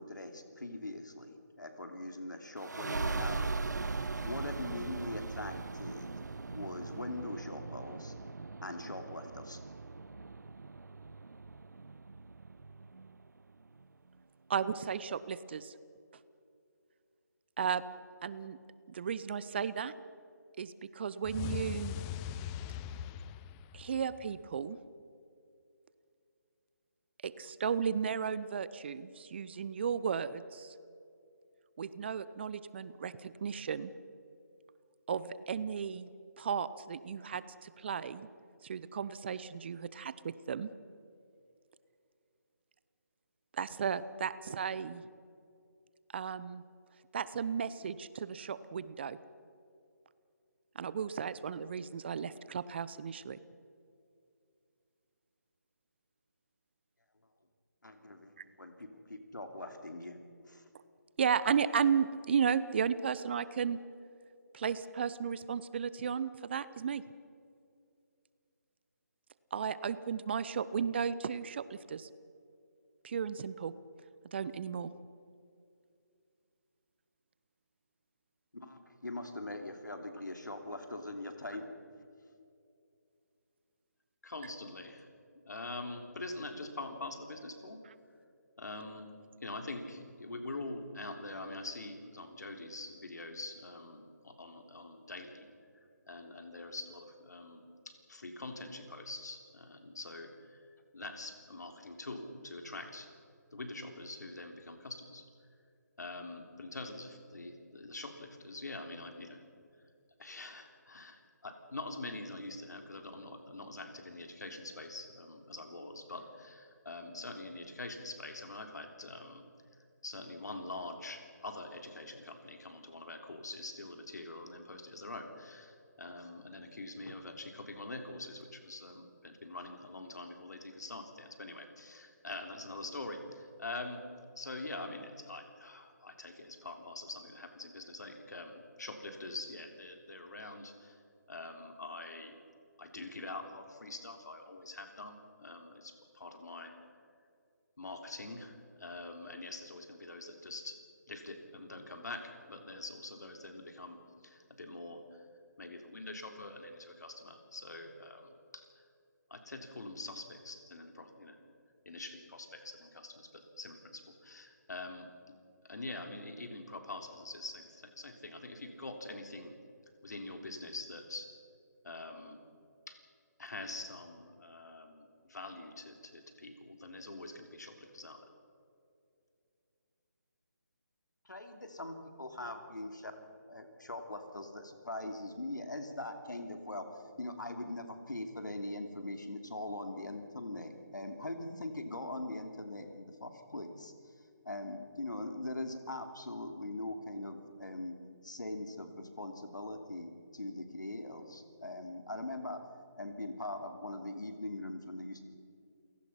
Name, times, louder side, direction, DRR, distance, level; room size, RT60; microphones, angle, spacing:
voice 1, 0.0-3.8 4.2-6.1 6.5-8.1 8.6-9.6 57.8-60.2 60.5-60.7 78.5-81.7 181.2-183.1 183.5-193.9 194.4-197.9 198.2-202.6 203.0-205.2, left 2 dB, 85° left, 6 dB, 3.0 m, -41 dB
sound 1, 2.6-13.8, right 3 dB, 75° right, 0.9 m, -40 dB
voice 2, 14.5-15.7 17.6-17.8 18.2-18.6 18.9-19.9 20.6-21.9 23.7-24.8 27.2-30.7 31.8-33.9 35.1-36.1 36.4-38.3 38.6-40.7 43.5-45.0 46.1-46.6 47.1-49.2 50.8-53.4 61.2-63.8 64.5-67.0 69.5-72.1 73.0-73.7 74.3-74.9, right 7 dB, 35° right, 16 dB, 0.7 m, -34 dB
sound 2, 21.2-24.4, left 10 dB, 10° left, 0.5 m, -40 dB
voice 3, 84.2-85.1 85.4-87.8 88.6-95.5 95.7-100.7 100.9-103.1 103.5-105.3 106.0-109.4 110.2-119.5 119.7-134.0 134.4-141.0 141.3-142.3 142.8-146.7 147.8-150.8 151.1-155.3 155.6-158.9 159.3-161.4 161.9-165.4 165.6-169.5 170.0-171.3 171.8-172.4 172.9-173.0 173.4-178.2, left 2 dB, 65° left, 5 dB, 3.6 m, -45 dB
29.0 x 17.5 x 5.8 m, 2.4 s
figure-of-eight pair, 155°, 10 cm